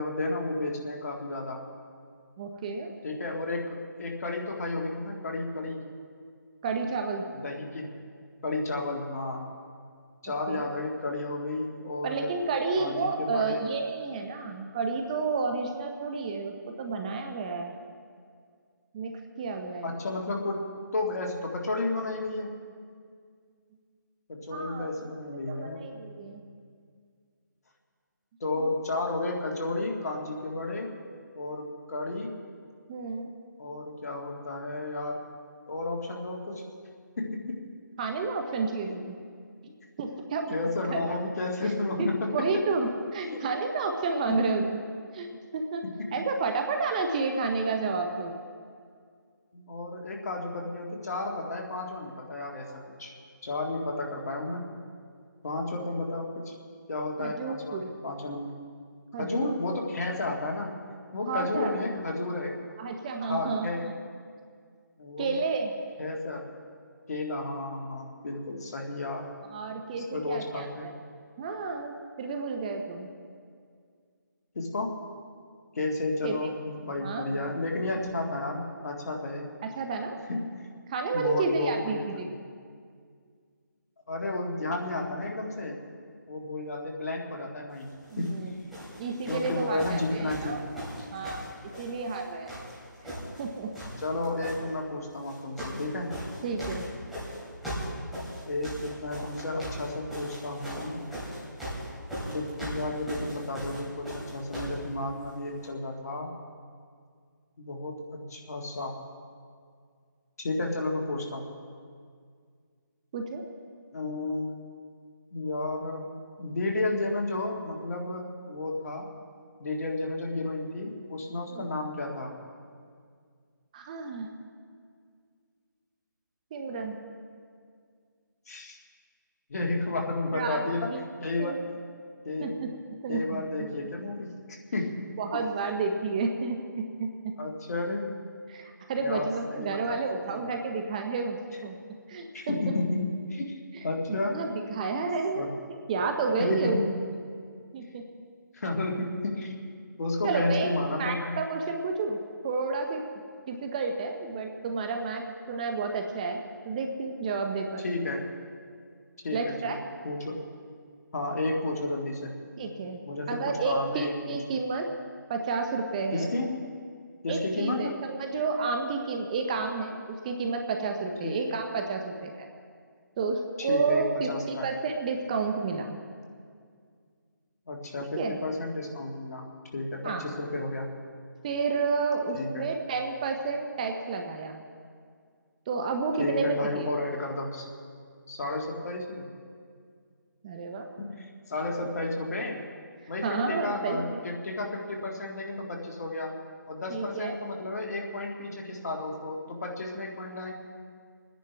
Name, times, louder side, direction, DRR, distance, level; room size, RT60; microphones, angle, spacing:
voice 1, 0.0-1.6 3.0-5.8 7.3-8.0 8.4-9.4 10.2-12.3 12.8-13.7 19.8-22.5 24.3-25.9 28.4-30.9 31.3-32.3 33.6-35.2 35.7-36.6 37.2-37.6 40.1-40.2 40.5-42.5 43.2-43.5 44.3-44.6 45.8-45.9 49.5-53.1 53.4-54.6 55.4-56.5 56.9-58.5 59.2-60.7 61.1-62.6 63.3-63.9 65.0-65.3 66.0-66.5 67.1-69.3 69.9-70.9 74.5-74.9 75.7-79.5 80.3-80.6 81.1-82.1 84.1-85.8 86.3-88.3 89.3-90.7 94.0-96.1 98.4-101.0 102.2-106.3 107.6-109.0 110.4-111.5 113.9-114.5 115.3-116.0 116.4-119.1 119.6-122.3 128.5-128.8 129.5-130.9 131.2-131.6 132.2-132.6 133.1-135.4 137.4-138.2 139.0-140.0 140.3-140.4 142.3-143.5 143.8-144.4 145.3-145.5 146.4-146.9 148.5-149.5 150.0-151.4 157.8-158.3 159.2-159.8 160.0-160.4 161.1-162.4 163.0-164.4 166.1-166.7 167.2-168.0 171.2-171.4 173.6-174.7 177.7-179.5 179.7-180.9 182.3-182.7 186.2-187.7 188.3-189.2 191.0-192.6 193.1-196.3 196.7-200.5, left 2 dB, 55° left, 0 dB, 1.8 m, -32 dB
voice 2, 2.4-2.9 6.6-7.3 10.5-10.6 12.0-17.7 18.9-20.0 24.5-24.8 25.5-26.4 28.6-28.7 32.9-33.3 38.0-39.2 40.0-40.5 40.9-41.0 42.0-44.8 45.1-45.3 45.5-45.8 46.1-48.4 57.2-57.9 59.1-59.5 61.3-61.7 62.8-63.7 65.2-65.7 69.5-70.9 71.4-73.1 76.2-76.4 76.8-77.5 79.6-80.2 80.9-82.4 88.1-88.5 89.0-90.6 91.1-91.5 91.8-92.6 93.0-93.7 96.4-96.8 113.1-113.4 121.5-121.6 123.7-124.3 126.5-127.0 130.3-130.6 130.9-131.0 131.4-131.6 132.4-132.7 133.0-133.7 135.2-137.3 138.5-141.4 141.6-141.8 142.1-142.3 142.7-142.8 143.7-143.8 144.3-145.5 145.9-146.8 147.7-148.0 150.2-153.0 153.5-158.1 159.3-159.8 162.6-163.0 163.3-164.9 165.3-166.3 167.3-172.5 173.2-176.0 178.2-178.4 180.0-180.3 181.4-184.6 185.7-186.9 190.4-190.9 193.0-194.2 196.9-197.4, right 4 dB, 20° right, 4 dB, 0.7 m, -31 dB
sound 1, 88.1-88.3 88.7-92.2 92.5-93.4 93.7-94.6 95.2-95.8 96.1-104.8 105.6-105.7, equal, ahead, 3.1 m, -38 dB
29.5 x 10.0 x 3.4 m, 2.1 s
figure-of-eight pair, 160°, 11 cm